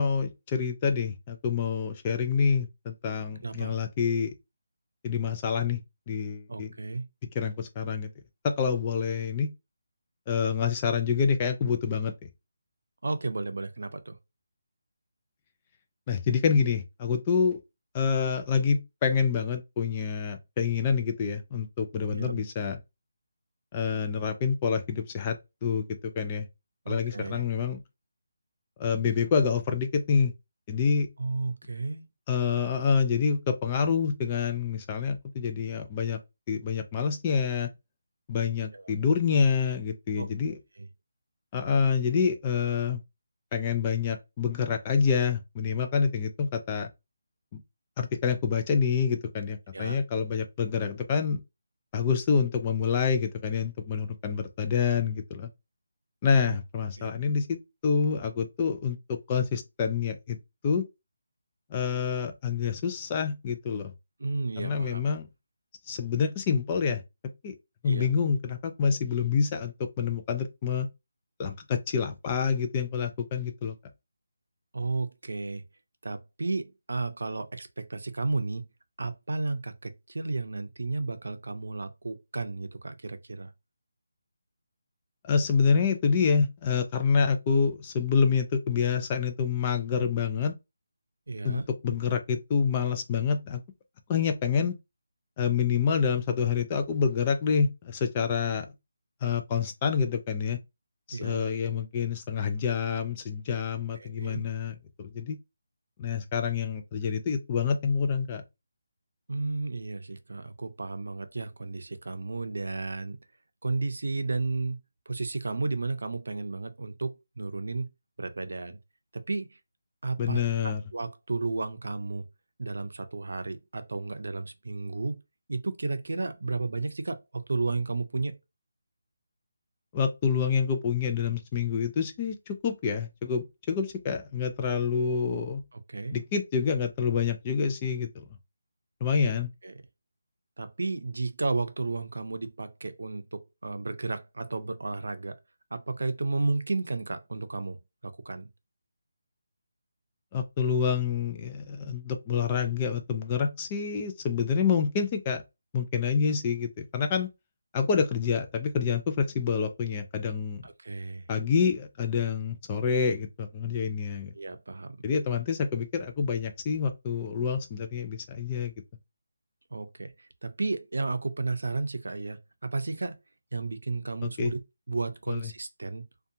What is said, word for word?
Mau cerita deh, aku mau sharing nih tentang yang Kenapa? lagi jadi masalah nih di Oke. pikiranku sekarang gitu ya. Entar kalau boleh ini, eee, ngasih saran juga nih kayaknya aku butuh banget nih. Oke, boleh boleh. Kenapa tuh? Nah, jadi kan gini, aku tuh, eee, lagi pengen banget punya keinginan nih gitu ya, untuk bener-bener Iya, bisa, eee, nerapin pola hidup sehat tuh gitu kan ya. Apalagi sekarang oke. memang, eee, B B ku agak over dikit nih. Jadi Oke. Eee, heeh, jadi kepengaruh dengan misalnya aku tuh jadi ya banyak ti banyak malesnya, banyak Ya, tidurnya gitu ya. Jadi oke. heeh, jadi, eee, pengen banyak bergerak aja, minimal kan hitung-hitung kata artikel yang aku baca nih gitu kan ya, katanya Ya, kalau banyak bergerak itu kan bagus tuh untuk memulai gitu kan ya, untuk menurunkan berat badan gitu loh. Nah, oke. permasalahannya di situ, aku tuh untuk konsistennya itu, eee, agak susah gitu loh. Mmm, iya Karena paham. memang sebenarnya simpel ya, tapi aku Iya. bingung kenapa aku masih belum bisa untuk menemukan ritme langkah kecil apa gitu yang kulakukan gitu loh, Kak. Oke. Tapi, eee, kalau ekspektasi kamu nih, apa langkah kecil yang nantinya bakal kamu lakukan gitu, Kak, kira-kira? Eee, sebenarnya itu dia, eee, karena aku sebelumnya itu kebiasaan itu mager banget, Iya, untuk bergerak itu malas banget, aku aku hanya pengen, eee, minimal dalam satu hari itu aku bergerak deh, secara, eee, konstan gitu kan ya, se iya, ya mungkin setengah jam, sejam, atau oke. gimana gitu. Jadi nah sekarang yang terjadi itu, itu banget yang kurang, Kak. Hmm, iya sih, Kak, aku paham banget ya kondisi kamu dan kondisi dan posisi kamu di mana kamu pengen banget untuk nurunin berat badan. Tapi apakah Bener. waktu luang kamu dalam satu hari atau enggak dalam seminggu, itu kira-kira berapa banyak sih, Kak, waktu luang yang kamu punya? Waktu luang yang kupunya dalam seminggu itu sih cukup ya, cukup cukup sih, Kak, nggak terlalu Oke, dikit juga nggak terlalu banyak juga sih gitu loh, lumayan. oke. Tapi jika waktu luang kamu dipakai untuk, eee, bergerak atau berolahraga, apakah itu memungkinkan, Kak, untuk kamu lakukan? Waktu luang, eee, untuk olahraga atau bergerak sih sebenarnya mungkin sih, Kak, mungkin aja sih gitu. Karena kan aku ada kerja, tapi kerjaanku fleksibel waktunya, kadang Oke, pagi, kadang sore gitu aku ngerjainnya gitu. iya paham. Jadi otomatis aku pikir aku banyak sih waktu luang sebenarnya, bisa aja gitu. Oke, tapi yang aku penasaran sih, Kak, ya, apa sih, Kak, yang bikin kamu Oke, sulit buat boleh. konsisten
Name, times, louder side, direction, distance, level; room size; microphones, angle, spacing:
voice 1, 0.0-4.3 5.0-5.8 6.1-6.7 7.3-8.1 8.4-9.5 10.3-12.1 16.1-17.6 17.9-22.8 23.7-26.5 26.9-27.8 28.8-30.3 30.7-31.1 32.3-36.2 36.5-37.7 38.3-40.6 41.5-43.0 43.5-46.9 47.5-47.6 48.0-51.4 51.9-55.5 56.2-60.4 60.6-60.8 61.7-63.9 64.6-65.3 65.9-67.0 67.4-67.6 67.8-70.9 71.4-73.7 85.3-90.5 91.4-93.6 94.1-94.8 95.4-98.7 99.2-100.6 101.1-105.4 106.0-108.4 120.2-120.8 129.9-135.6 136.1-138.3 139.0-139.5 150.3-155.4 155.7-157.3 157.7-160.6 161.3-164.3 165.0-168.7 174.2-174.5 175.3-175.5, left 6 dB, 15° left, 0.3 m, -27 dB
voice 2, 3.4-3.8 6.5-7.1 13.0-14.2 22.1-22.4 26.9-27.4 31.2-32.0 38.7-39.0 40.2-40.3 40.8-40.9 49.7-50.0 56.4-56.5 57.0-57.1 64.2-65.0 67.9-68.1 74.7-75.6 76.0-78.7 79.0-83.5 91.3-91.6 101.1-101.4 104.0-104.4 109.3-113.2 113.6-114.8 115.1-117.9 118.2-118.8 119.1-119.6 120.0-122.3 122.6-125.2 125.5-128.4 135.7-136.2 139.6-139.7 140.6-145.4 145.7-148.5 160.6-161.3 164.3-165.0 169.7-173.2 173.5-174.6 174.9-176.1, right 3 dB, 75° right, 0.5 m, -33 dB
2.7 x 2.3 x 2.6 m
hypercardioid pair, 175°, 0 cm